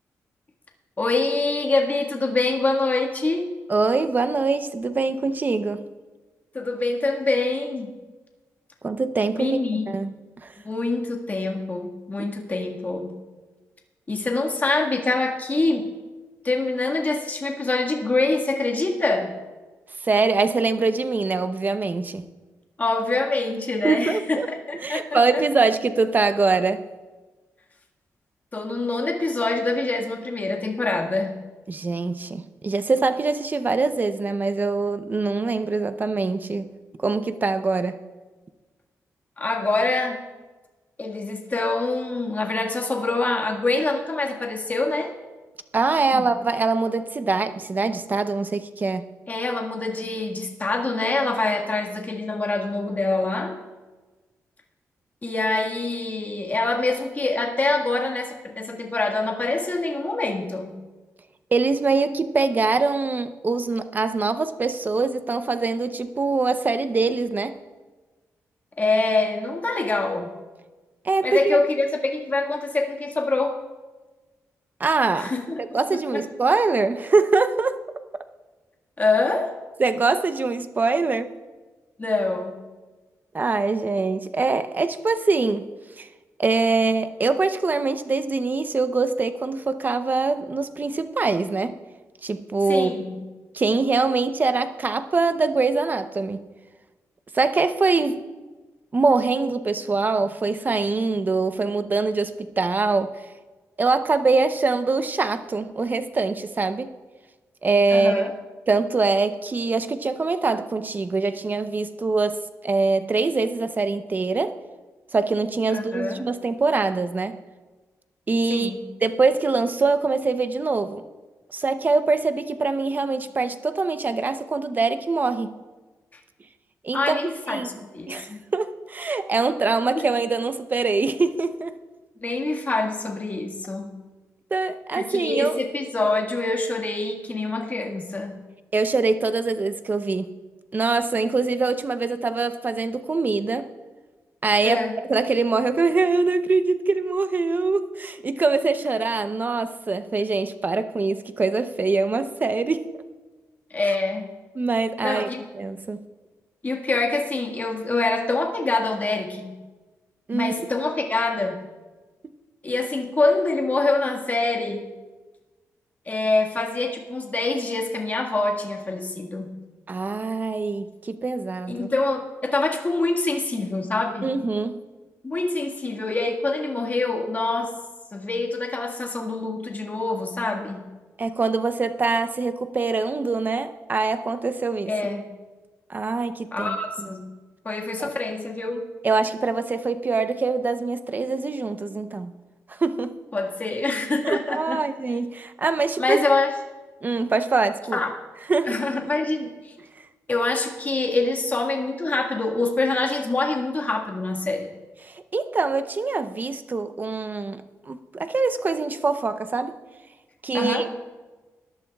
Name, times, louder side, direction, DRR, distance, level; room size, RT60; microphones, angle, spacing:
voice 1, 1.0-3.5 6.5-7.9 9.3-10.0 10.6-13.2 14.1-15.9 16.4-19.3 22.8-25.4 28.5-31.4 39.4-40.2 41.0-45.1 46.1-46.3 49.3-53.6 55.2-60.8 68.8-70.3 71.2-73.5 75.2-75.6 76.1-76.2 79.0-79.5 82.0-82.6 92.7-93.2 107.9-108.3 115.7-116.2 118.5-118.8 126.9-128.4 129.9-130.0 132.2-133.9 135.0-138.4 144.6-144.9 153.7-154.3 155.0-155.5 156.6-159.6 160.3-161.6 162.6-164.9 166.1-169.6 171.7-174.3 175.2-177.7 178.1-180.9 184.9-185.3 186.5-187.4 187.6-188.8 193.3-194.8 196.0-196.5 197.9-198.1 198.7-199.7 200.3-204.7 210.5-210.8, left 3 dB, 30° left, 0 dB, 1.7 m, -25 dB
voice 2, 3.7-5.9 8.8-9.6 9.9-10.5 12.2-12.3 20.0-22.3 23.8-24.5 24.8-26.9 31.7-36.7 37.0-38.0 45.7-49.1 61.5-67.6 71.0-71.6 74.8-75.3 75.6-77.8 79.8-81.3 83.3-85.7 86.0-86.1 86.4-91.8 92.2-92.9 93.5-96.5 97.3-98.2 98.9-103.3 103.8-106.9 107.6-108.3 108.7-114.6 115.1-117.4 118.3-118.7 119.0-121.0 121.5-125.5 126.8-127.2 127.5-127.7 128.1-131.8 134.5-135.6 138.7-140.4 140.7-143.7 144.4-152.9 154.5-155.3 155.6-156.0 160.3-160.6 169.9-171.9 174.2-174.8 181.2-184.9 185.9-187.1 188.0-188.1 189.0-192.3 192.7-193.2 194.2-196.2 197.0-198.0 198.5-198.8 205.0-209.8 210.4-211.1, right 3 dB, 30° right, 10 dB, 0.7 m, -23 dB
20.5 x 11.5 x 2.4 m, 1.2 s
cardioid pair, 100°, 6 cm